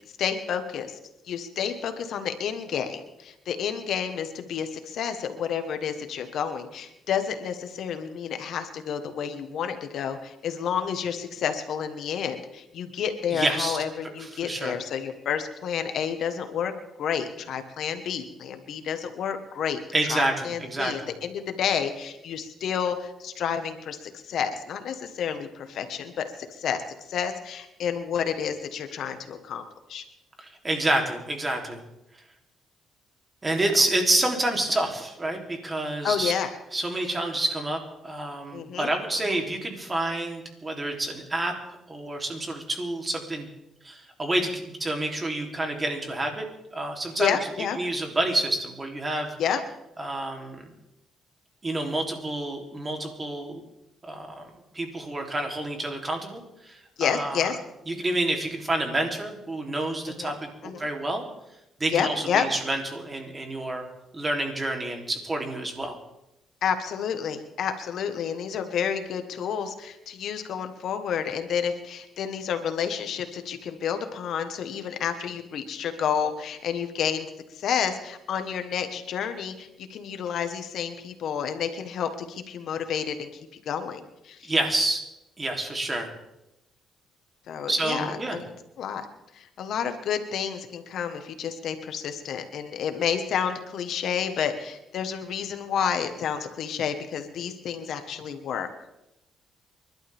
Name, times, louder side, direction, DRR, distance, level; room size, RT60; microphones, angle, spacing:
voice 1, 0.2-1.0 1.3-16.7 17.0-19.8 20.1-26.8 27.1-29.6 29.9-30.0 36.0-36.6 38.5-38.9 39.3-39.4 47.2-47.8 49.4-49.6 57.0-57.6 60.1-60.3 60.6-60.9 61.9-62.4 66.6-77.3 77.5-83.3 83.6-84.5 87.5-88.5 88.8-89.1 89.3-98.7, left 7 dB, 70° left, 8 dB, 1.5 m, -30 dB
voice 2, 13.3-13.8 14.2-14.8 19.9-21.1 30.4-31.8 33.4-36.3 36.7-41.5 41.9-43.5 43.8-46.5 46.7-47.4 47.8-49.3 50.0-50.7 51.6-53.6 54.0-54.4 54.7-57.5 57.9-61.3 61.8-63.9 64.1-66.0 84.4-85.0 85.4-86.1 87.7-88.4, right 1 dB, 25° right, 2 dB, 3.4 m, -28 dB
29.0 x 12.0 x 3.6 m, 0.91 s
cardioid pair, 90°, 0 cm